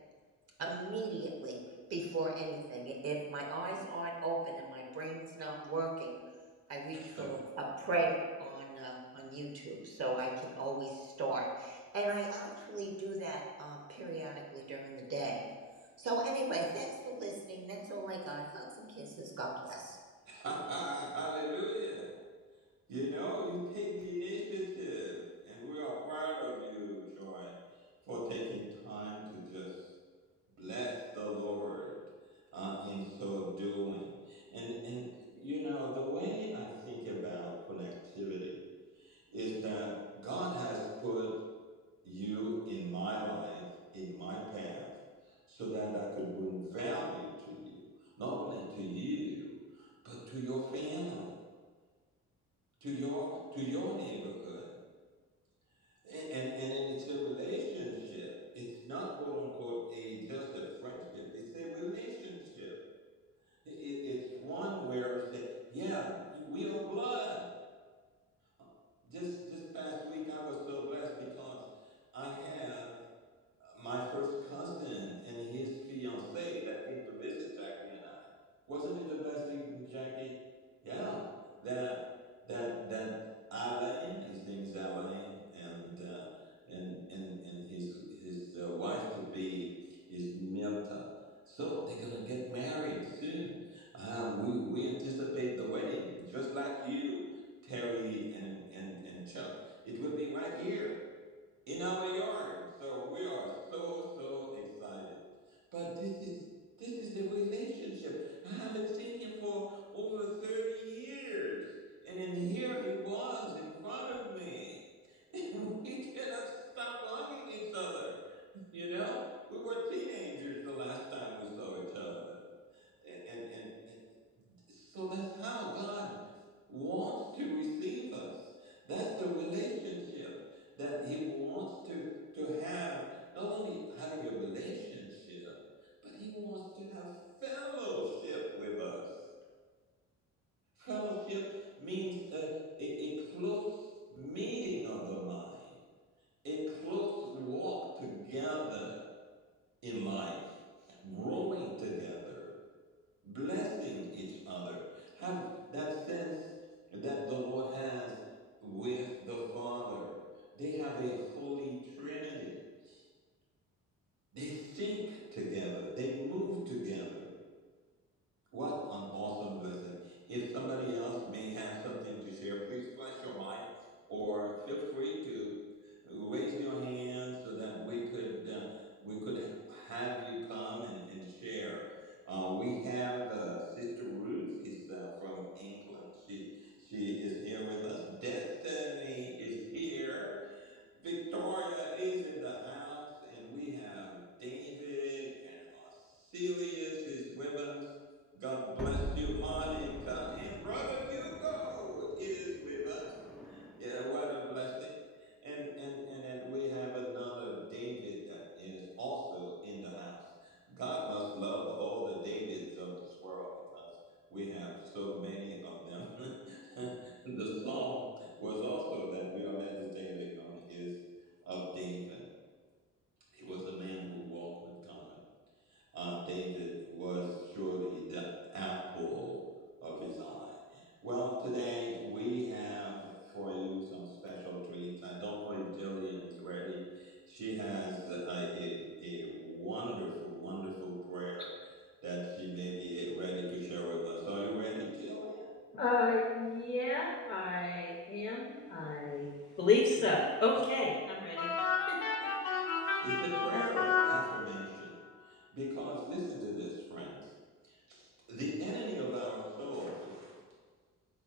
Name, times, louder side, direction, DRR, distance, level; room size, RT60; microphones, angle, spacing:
voice 1, 0.6-1.6 1.9-6.2 6.7-15.4 16.0-20.0, right 2 dB, 55° right, 0 dB, 0.8 m, -38 dB
voice 2, 6.9-7.3 20.3-22.1 22.9-27.5 28.1-29.9 30.6-31.9 32.5-38.6 39.0-41.3 42.0-44.9 45.5-47.9 48.2-51.3 52.8-54.7 56.0-62.8 63.6-67.4 68.6-68.7 69.0-73.0 73.6-78.3 78.7-80.3 80.8-81.2 81.6-82.0 82.4-83.2 83.5-91.1 91.5-97.2 97.6-101.0 101.7-105.2 105.7-106.4 106.8-111.7 112.0-114.8 115.1-118.4 118.7-122.5 122.7-124.0 124.7-126.2 126.7-135.6 136.0-139.2 140.8-145.8 146.4-149.0 149.8-150.6 151.0-152.5 153.2-156.5 156.9-158.2 158.6-160.2 160.5-163.0 164.3-167.3 168.5-173.6 174.1-175.5 176.0-197.9 198.3-203.1 203.4-204.9 205.2-213.9 214.3-221.0 221.5-222.3 223.3-225.2 225.9-229.4 229.8-241.8 242.0-245.5 252.8-255.0 255.3-257.3 257.7-260.3, right 1 dB, 70° right, -3 dB, 1.3 m, -40 dB
sound 1, 198.8-203.9, right 1 dB, ahead, 0.3 m, -43 dB
voice 3, 245.7-249.3 249.6-251.5 251.9-252.3 253.5-253.6, left 3 dB, 35° left, -2 dB, 0.6 m, -32 dB
sound 2, 251.4-254.9, left 5 dB, 80° left, 0.6 m, -33 dB
4.1 x 3.8 x 2.4 m, 1.5 s
cardioid pair, 90°, 30 cm